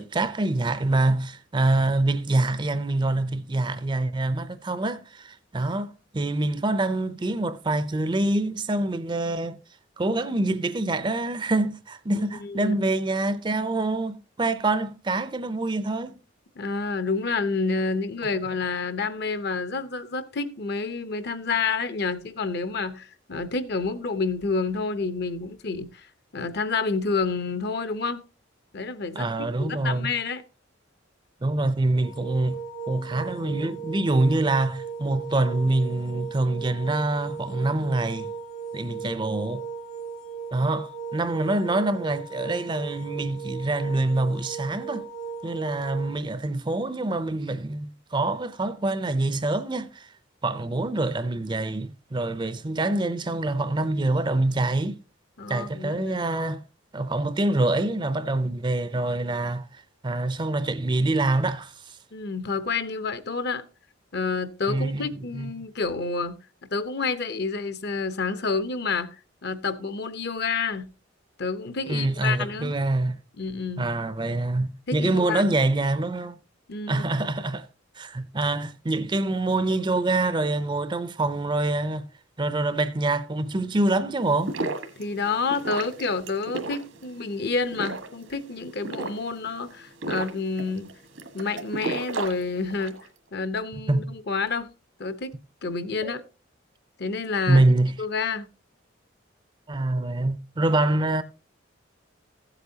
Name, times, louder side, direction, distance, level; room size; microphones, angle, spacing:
voice 1, 0.0-9.6 10.0-16.1 29.2-30.1 31.4-38.3 38.7-39.6 40.5-45.1 45.4-50.1 50.4-55.0 55.5-56.6 56.9-62.0 64.7-65.5 71.9-73.2 73.8-76.4 76.9-77.7 78.0-82.1 82.4-84.6 93.9-94.0 96.0-96.2 97.5-98.0 99.7-101.2, right 2 dB, 25° right, 0.5 m, -25 dB
voice 2, 12.1-12.8 16.6-28.2 28.7-30.4 55.4-56.2 62.1-63.6 64.1-66.4 66.7-69.2 69.4-70.9 71.4-72.7 73.4-73.9 74.9-75.6 76.7-77.1 85.0-90.9 91.3-92.9 93.3-94.7 95.0-95.3 95.6-96.2 97.0-97.6 98.0-98.5, left 4 dB, 55° left, 0.8 m, -29 dB
sound 1, 32.0-46.2, right 6 dB, 85° left, 1.3 m, -37 dB
sound 2, 84.2-93.1, right 2 dB, 85° right, 1.5 m, -34 dB
15.0 x 8.1 x 2.8 m
head